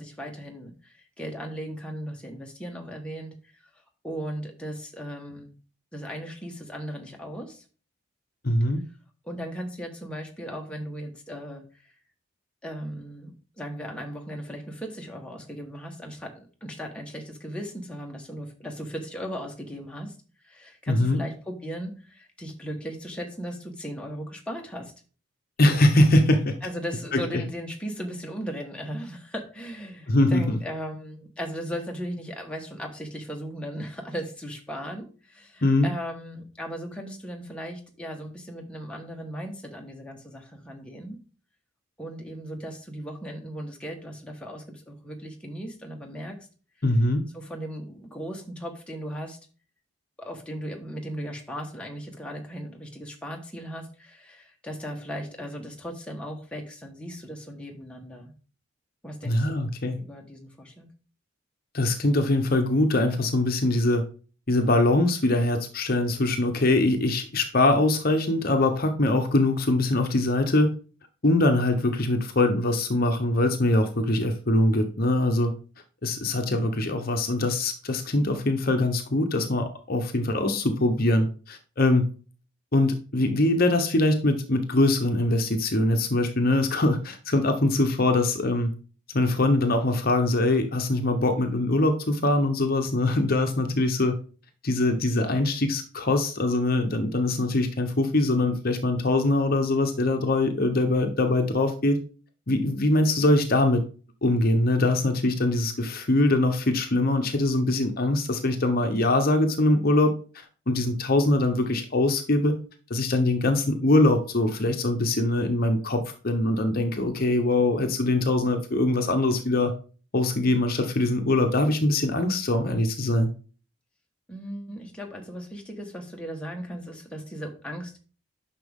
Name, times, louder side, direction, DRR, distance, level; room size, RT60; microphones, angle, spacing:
voice 1, 0.0-3.6 4.0-5.5 5.9-7.6 9.2-11.9 12.6-20.1 20.4-24.9 26.6-41.2 42.0-46.4 47.3-49.4 50.2-58.3 59.0-59.6 60.0-60.9 93.5-93.8 124.3-128.0, equal, 5° left, 1 dB, 1.2 m, -37 dB
voice 2, 8.4-8.8 20.9-21.2 25.6-26.6 27.1-27.4 30.1-30.6 35.6-35.9 46.8-47.2 59.2-60.0 61.7-64.0 64.5-70.7 71.2-75.5 76.0-82.1 82.7-88.7 89.1-94.2 94.6-102.0 102.5-103.8 104.2-110.1 110.7-112.5 112.9-119.7 120.1-123.3, left 2 dB, 45° left, 5 dB, 0.8 m, -23 dB
10.0 x 6.0 x 3.6 m, 0.39 s
head